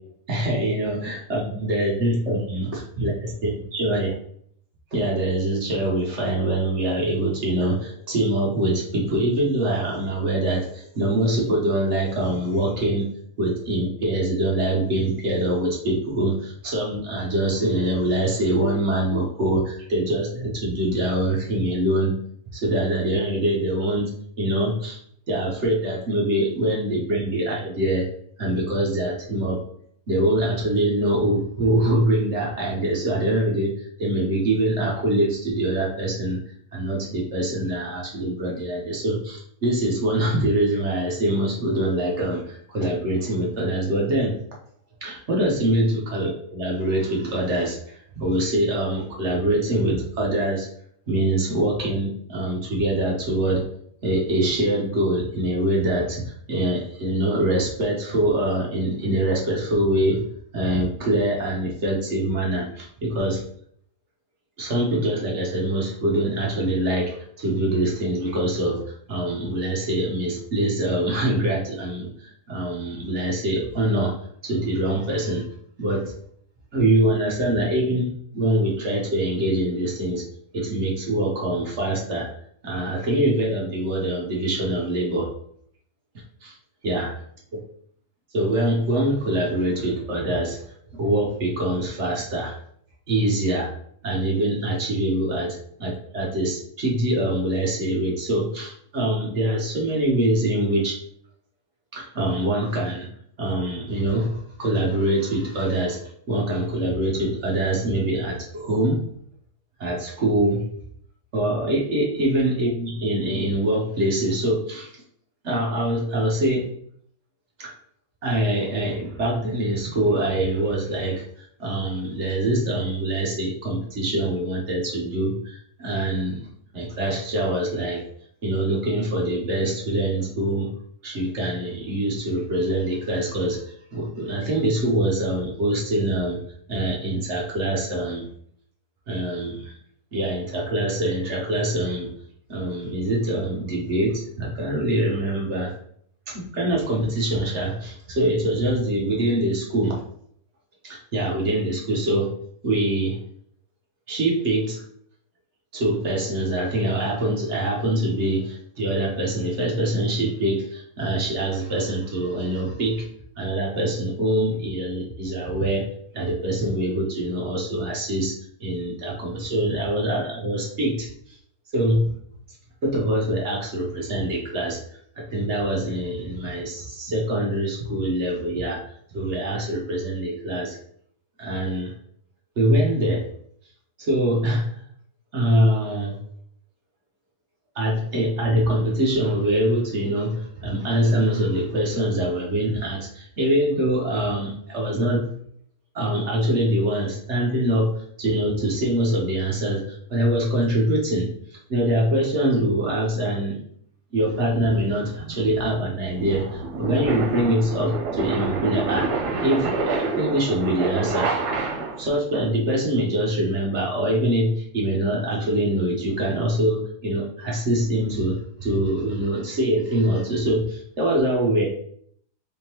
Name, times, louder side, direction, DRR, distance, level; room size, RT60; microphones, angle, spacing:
voice 1, 0.3-4.1 4.9-13.1 13.4-22.1 22.5-24.1 24.4-25.0 25.3-28.1 28.4-29.6 30.1-36.4 36.7-44.4 45.0-50.7 51.1-53.6 54.0-60.2 60.5-63.4 64.6-74.1 74.4-75.4 75.8-76.1 76.7-80.2 80.5-82.3 82.6-85.3 86.4-86.5 86.8-87.1 88.3-90.6 90.9-92.6 93.1-93.7 94.0-101.0 101.9-103.1 103.4-106.0 106.3-109.0 109.8-110.7 111.3-114.9 115.4-116.7 117.6-117.7 118.2-121.2 121.6-126.5 126.7-128.0 128.4-130.7 131.0-136.4 136.7-138.2 139.1-139.7 140.1-142.1 142.5-145.7 146.3-150.0 150.8-152.3 152.6-153.2 154.1-154.8 155.7-163.1 163.4-165.9 166.1-168.3 168.6-171.3 171.7-172.1 172.8-174.8 175.2-178.8 179.1-180.8 181.4-181.9 182.6-183.3 184.0-184.8 185.3-186.2 187.7-195.3 195.9-203.6 204.1-209.1 209.4-211.4 212.0-221.7, right 1 dB, 50° right, -2 dB, 1.0 m, -24 dB
sound 1, 204.6-212.2, right 3 dB, 80° right, 1.3 m, -28 dB
3.6 x 3.6 x 2.9 m, 0.64 s
omnidirectional pair, 1.7 m